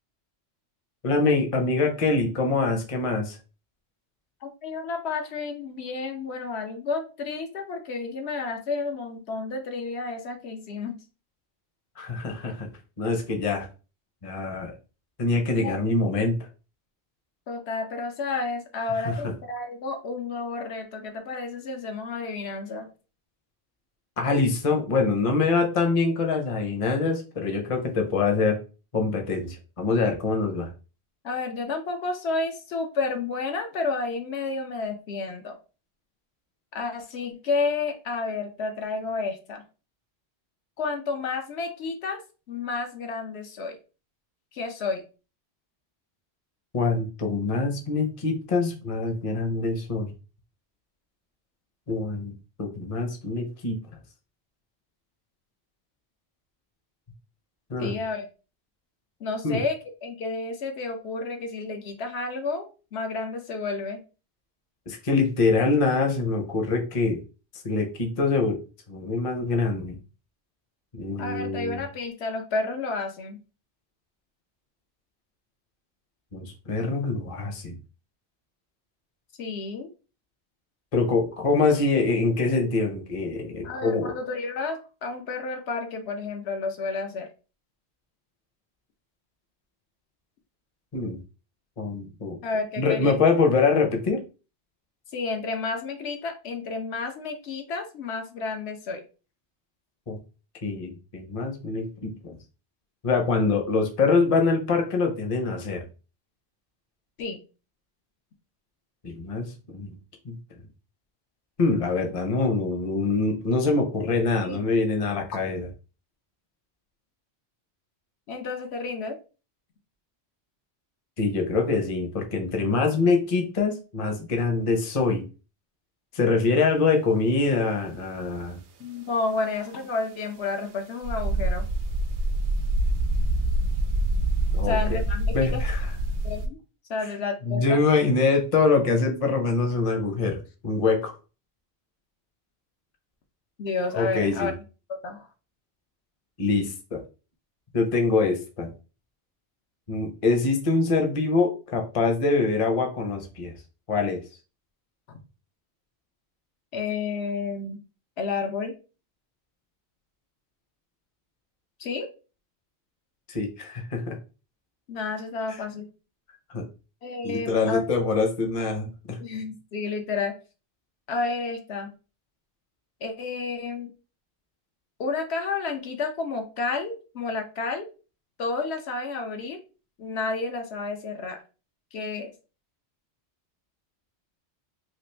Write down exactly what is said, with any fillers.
Hola, mi amiga Kelly, ¿cómo vas? ¿Qué más? Hola Patrick, bien, bueno, algo triste porque vi que me ganaste el montón de trivia esas que hicimos. No, es que ya, ya tenía que llegar mi momento. Total, pero sabes, ahora te traigo un nuevo reto. ¿Qué te parece si hacemos adivinanza? Ah, listo. Bueno, no me va tan bien con las adivinanzas, pero yo creo que te puedo hacer competencia. Vamos a ver cómo nos va. A ver, yo tampoco soy súper buena, pero ahí en medio me defiendo. Así que, a ver, te traigo esta. Cuanto más me quitas, más grande soy. ¿Qué soy? Cuanto más me quitas, más grande soy. Cuanto más me quitas. Ah, Sí, a ver. No hmm. sé en qué se te ocurre que si le quitas algo, más grande se vuelve. Es que literal nada se me ocurre que si le quito se vuelve, se vuelve más grande. A ver, te doy Mm, una pista, los perros lo hacen. los perros lo hacen. Sí. Pero, co- ¿cómo así? ¿En qué sentido? ¿En qué- A ver, cómo? cuando tú llevas a un perro al parque, por ejemplo, lo suele hacer. Mm, ¿cómo- cómo? A ver, ¿qué Re- ¿Me creerías? puedes volver a repetir? Sí, entre más me grita, entre más me quitas, más grande soy. Ok, ¿qué más me explicas? O sea, cuando los perros van al parque lo tienden a hacer. Sí. ¿Qué más me quitan? Mm, la verdad, no, no, no, no, no se me ocurre nada, no Sí. me viene nada a la cabeza. Entonces te rindes. Sí, yo creo que sí, porque entre más me quitas, más grande soy. ¿Se refiere a algo de comida? A... No, bueno, ya se te acabó el tiempo. La respuesta es un agujero. O sea, Ok. entre más me quitas, o sea, de la Yo me tierra. imaginé todo lo que hace el perro menos un agujero, un hueco. Dios, a Ok, ver, a ver. sí, listo. Yo tengo esta. Mm, ¿Existe un ser vivo capaz de beber agua con los pies? ¿Cuál es? Eh, el árbol, ¿sí? Sí. Nada, eso estaba fácil. Eh, Literal, no a- te demoraste nada. sí, literal. A ver, esta. Eh, una caja blanquita como cal, como la cal, todos la saben abrir, nadie la sabe cerrar. ¿Qué es?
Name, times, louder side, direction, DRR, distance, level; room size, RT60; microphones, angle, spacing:
voice 1, 1.0-3.4 12.0-12.7 13.0-13.7 14.2-14.7 15.2-16.4 19.0-19.1 24.2-28.6 28.9-30.7 46.7-50.1 51.9-52.3 52.6-53.8 57.7-58.0 59.4-59.6 64.9-67.2 67.6-68.6 68.9-70.0 71.0-71.8 76.3-77.8 80.9-84.1 90.9-91.2 91.8-92.4 92.8-94.2 100.1-100.2 100.6-102.4 103.0-105.8 109.0-109.9 110.2-110.3 111.6-115.7 121.2-125.2 126.1-128.6 134.5-135.0 135.3-135.8 137.0-137.1 137.4-140.4 140.6-141.1 143.9-144.5 146.4-147.0 147.7-148.7 149.9-153.5 153.9-154.2 163.3-164.2 166.5-166.6 167.2-169.2, left 4 dB, 35° left, 3 dB, 0.6 m, -24 dB
voice 2, 4.4-11.0 15.5-15.8 17.5-22.9 31.2-35.6 36.7-39.6 40.8-42.2 42.5-43.8 44.5-45.0 57.8-58.3 59.2-59.8 60.0-64.0 71.2-73.4 79.4-79.9 83.6-87.3 92.4-93.2 95.1-99.0 107.2-107.4 114.4-114.6 118.3-119.2 128.8-131.7 134.6-135.6 136.2-136.6 136.9-137.8 143.6-144.5 145.0-145.3 156.7-157.8 158.2-158.7 161.8-162.1 164.9-165.9 167.0-167.8 169.2-170.4 171.1-171.9 173.0-173.9 175.0-177.9 178.4-179.6 180.0-181.4 181.9-182.3, left 4 dB, 75° left, 4 dB, 0.9 m, -31 dB
sound 1, 131.0-136.5, right 1 dB, 85° right, 0.9 m, -25 dB
3.0 x 2.4 x 3.2 m, 0.33 s
omnidirectional pair, 1.1 m